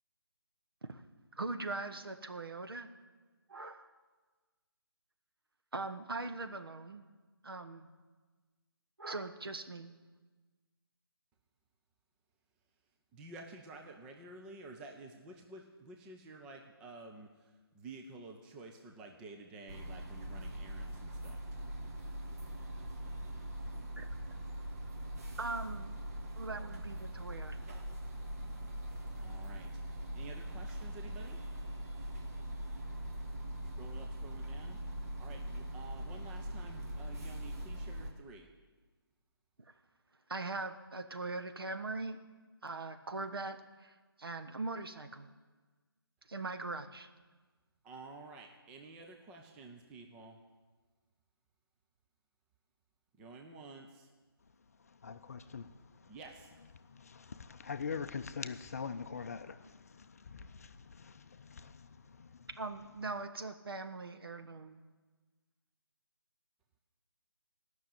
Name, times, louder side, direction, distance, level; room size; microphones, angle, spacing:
voice 1, 1.3-2.9 3.5-3.9 5.7-7.0 7.4-7.9 9.0-10.0 24.0-24.1 25.4-25.9 26.3-27.7 40.3-42.2 42.6-45.3 46.3-47.1 62.6-64.8, right 3 dB, 65° right, 1.2 m, -41 dB
voice 2, 13.1-17.3 17.7-21.4 29.2-29.7 30.2-31.4 33.8-34.8 35.2-38.5 47.8-50.4 53.2-54.1 56.1-56.5, right 2 dB, 5° right, 0.5 m, -51 dB
sound 1, 19.7-38.1, equal, 40° right, 1.8 m, -42 dB
voice 3, 54.8-56.2 56.7-62.5, left 5 dB, 40° left, 0.6 m, -44 dB
16.5 x 6.2 x 8.8 m
figure-of-eight pair, 150°, 13 cm